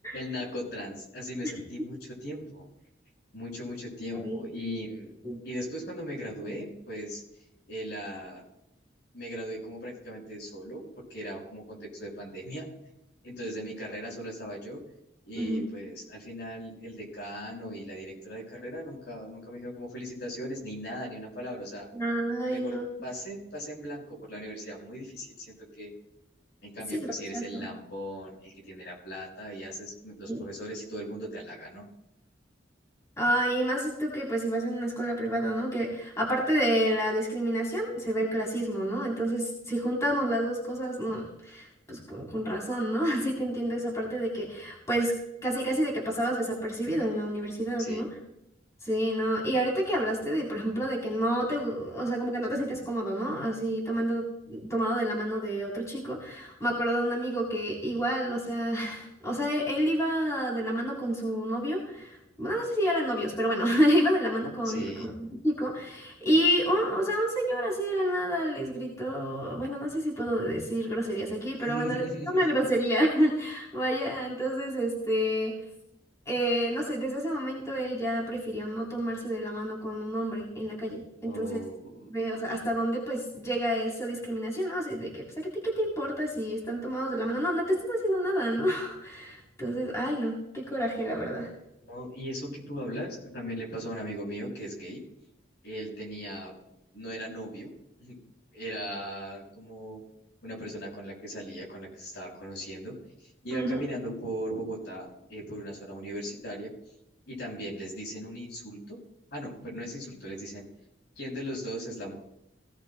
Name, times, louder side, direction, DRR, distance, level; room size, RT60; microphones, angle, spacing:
voice 1, 0.1-2.7 3.3-5.1 5.4-7.2 7.7-8.4 9.1-12.7 13.2-14.8 15.2-21.9 22.5-22.8 23.0-25.9 26.6-31.8 47.8-48.0 64.6-65.1 71.6-72.6 81.2-82.1 91.8-95.0 95.6-96.5 96.9-97.7 98.0-98.2 98.5-100.0 100.4-106.7 107.3-109.0 109.3-110.7 111.2-112.2, equal, 60° left, -1 dB, 5.7 m, -38 dB
voice 2, 15.3-15.7 21.9-22.9 26.9-27.7 30.3-30.4 33.2-45.2 45.4-48.1 48.8-75.5 76.2-81.6 82.1-91.5 103.5-103.8, equal, 15° left, -3 dB, 3.4 m, -29 dB
18.0 x 18.0 x 2.2 m, 0.85 s
head